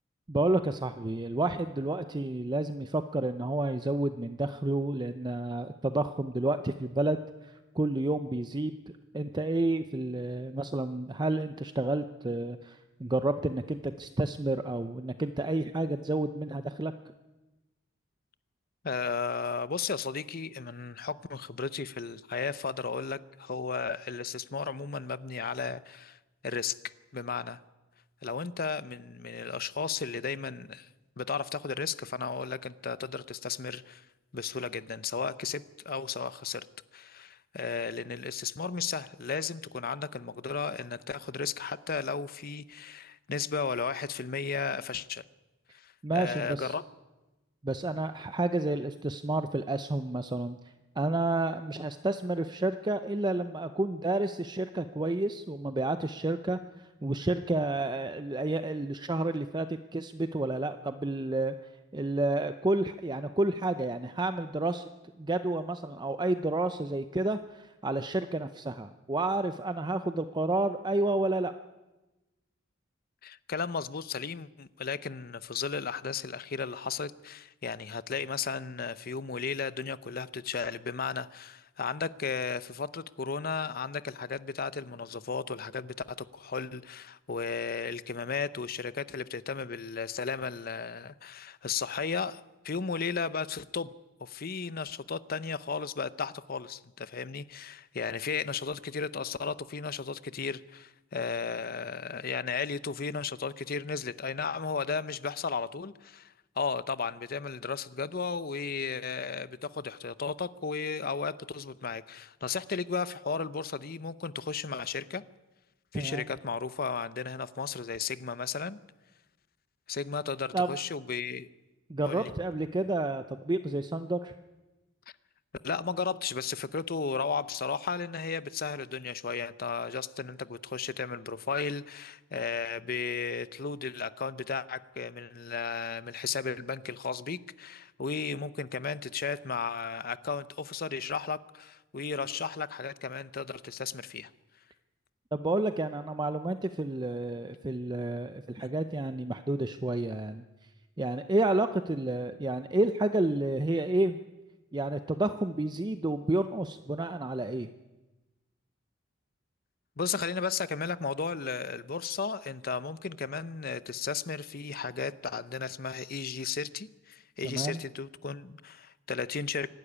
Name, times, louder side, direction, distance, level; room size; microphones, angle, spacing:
voice 1, 0.3-8.8 9.1-16.9 46.0-46.7 47.6-50.6 51.0-61.5 61.9-64.8 65.2-71.5 115.9-116.2 120.5-120.7 121.9-124.3 145.3-150.4 151.0-154.2 154.7-157.7 167.4-167.8, right 2 dB, 20° right, 0.6 m, -30 dB
voice 2, 18.8-26.2 26.4-26.8 27.1-27.6 28.2-30.9 31.2-34.1 34.3-36.7 36.9-45.2 45.8-46.8 73.2-93.9 94.2-115.2 115.9-118.8 119.9-121.5 122.0-122.3 125.6-144.3 160.0-169.7, left 5 dB, 50° left, 0.7 m, -34 dB
24.5 x 12.0 x 9.9 m
head